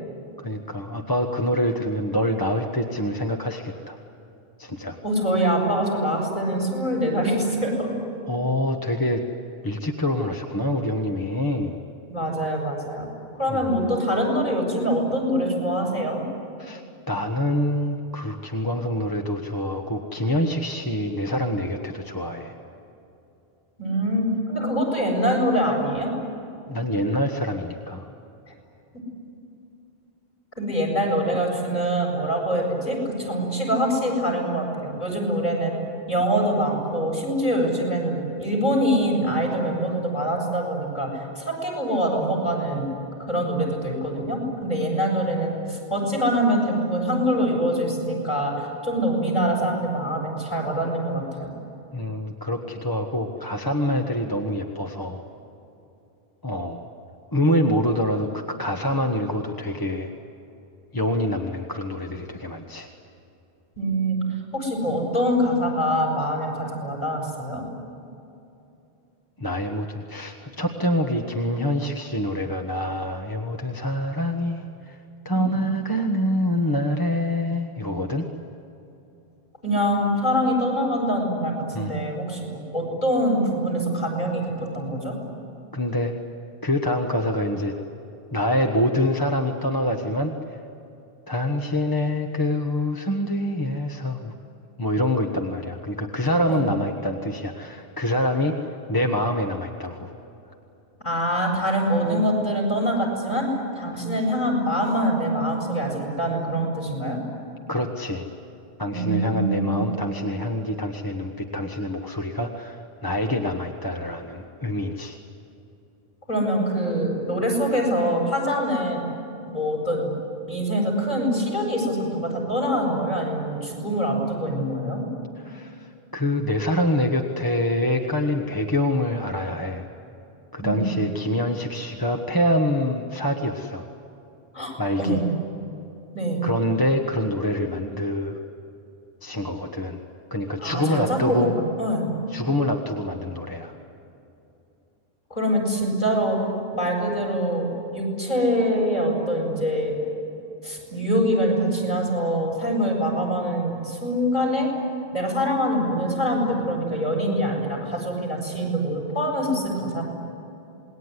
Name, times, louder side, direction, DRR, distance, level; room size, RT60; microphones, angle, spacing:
voice 1, 0.4-4.0 4.6-5.0 8.3-9.2 9.6-11.8 13.5-13.7 16.6-16.8 17.1-22.5 26.7-28.1 51.9-55.2 56.4-56.8 57.3-60.1 60.9-62.9 69.4-75.0 75.2-78.2 81.7-81.9 85.7-86.1 86.6-87.8 88.3-90.6 91.3-94.3 94.8-98.6 98.9-100.1 107.7-108.2 108.8-115.2 125.4-125.9 126.1-129.9 130.5-133.8 134.8-135.2 136.4-138.4 139.2-140.0 140.3-141.5 142.3-143.7, left 1 dB, 20° left, 2 dB, 1.4 m, -25 dB
voice 2, 5.0-7.9 12.1-13.1 13.3-16.2 23.8-26.1 30.6-35.7 36.1-42.9 43.2-51.5 63.8-64.2 64.5-67.7 75.3-75.5 79.6-81.5 81.8-85.1 96.5-96.7 101.0-103.5 103.7-107.2 108.9-109.8 116.3-119.0 119.5-120.1 120.5-125.0 130.6-130.9 134.5-134.7 135.0-135.3 136.1-136.5 140.6-142.1 145.3-146.4 146.7-150.0 150.6-154.7 155.1-160.0, equal, 45° left, -2 dB, 8.0 m, -24 dB
27.5 x 21.0 x 9.9 m, 2.7 s
omnidirectional pair, 1.0 m